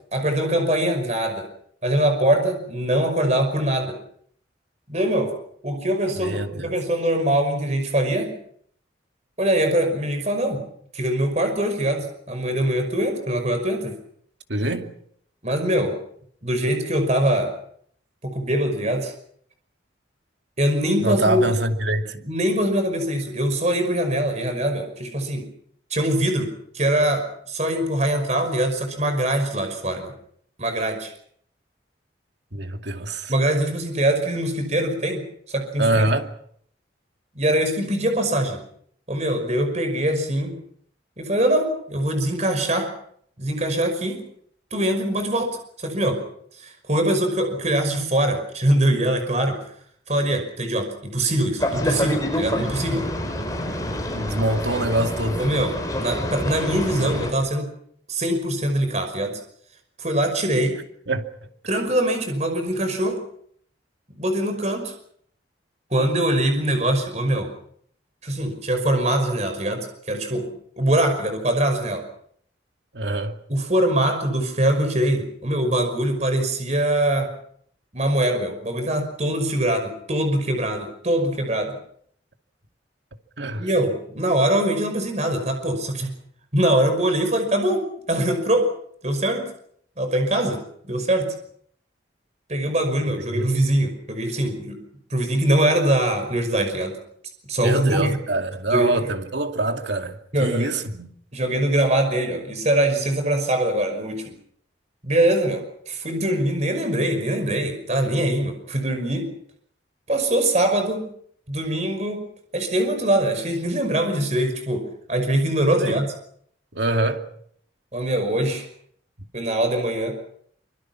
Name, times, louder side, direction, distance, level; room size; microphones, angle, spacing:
voice 1, 0.1-1.5 1.8-4.0 4.9-5.3 5.6-8.3 9.4-10.6 10.9-13.9 15.4-15.9 16.4-17.5 18.2-19.1 20.6-21.6 22.3-25.5 25.9-30.1 30.6-31.1 33.3-36.1 37.4-38.6 39.1-40.6 41.2-42.9 43.4-44.2 44.7-46.2 46.6-49.6 50.1-53.1 55.4-55.7 56.0-57.7 58.1-59.4 60.0-60.8 61.7-63.2 64.2-64.9 65.9-67.5 68.2-70.5 70.8-72.0 73.5-77.3 77.9-81.8 83.6-86.1 86.5-88.7 89.0-89.5 90.0-91.3 92.5-94.8 95.1-97.0 97.5-98.2 98.7-99.0 100.3-100.8 101.3-104.3 105.0-109.3 110.1-111.1 111.5-112.2 112.5-116.1 117.9-118.7 119.3-120.1, right 1 dB, 35° right, 5.5 m, -23 dB
voice 2, 6.2-6.7 14.5-14.9 21.0-22.2 32.5-33.3 35.8-36.3 54.1-55.4 61.1-61.3 72.9-73.3 83.4-83.7 93.3-93.5 97.6-101.1 115.8-116.0 116.7-117.3, right 2 dB, 65° right, 2.5 m, -24 dB
Boat Water vehicle, 51.6-57.3, left 1 dB, 20° left, 5.1 m, -27 dB
25.5 x 25.0 x 6.0 m
head